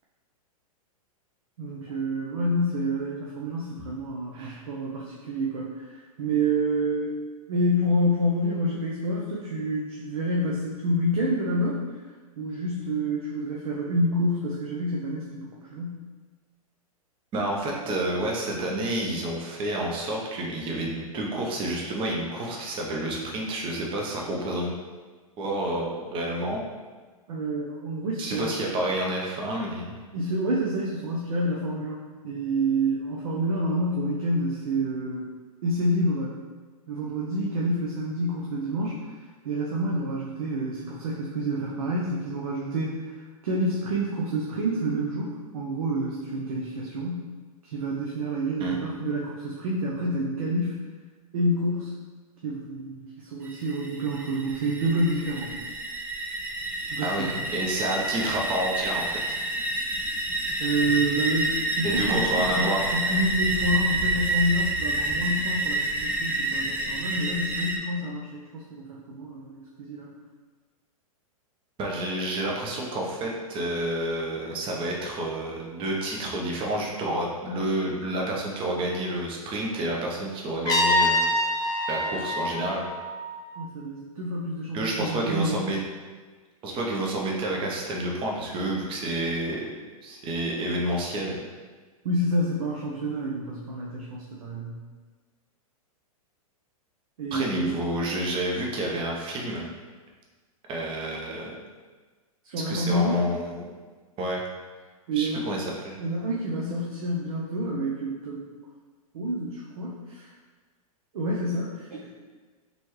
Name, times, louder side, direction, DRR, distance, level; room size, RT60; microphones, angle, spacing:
voice 1, 1.6-7.1 7.5-11.8 12.4-16.0 27.3-28.5 30.1-32.0 32.2-35.3 35.6-36.3 36.9-39.1 39.4-47.3 47.6-50.7 51.3-51.9 52.4-55.6 56.8-57.3 60.6-70.1 83.6-85.6 92.0-94.8 97.2-97.8 102.4-103.2 105.1-105.5 106.0-108.5 109.1-110.3 111.1-112.1, right 1 dB, 70° right, -4 dB, 0.8 m, -28 dB
voice 2, 4.3-4.6 17.3-24.7 25.4-26.6 28.2-30.0 48.6-48.8 57.0-59.4 61.8-62.9 71.8-81.3 81.9-82.9 84.7-85.8 86.6-89.6 90.0-91.5 97.3-99.7 100.7-101.6 102.7-103.7 104.2-104.4 105.1-106.0, right 1 dB, 25° right, -1 dB, 0.8 m, -29 dB
sound 1, 53.4-67.8, right 2 dB, 10° right, 0.3 m, -28 dB
Trumpet, 80.7-83.6, left 1 dB, 20° left, 0.7 m, -25 dB
4.2 x 3.4 x 3.1 m, 1.4 s
hypercardioid pair, 115°, 19 cm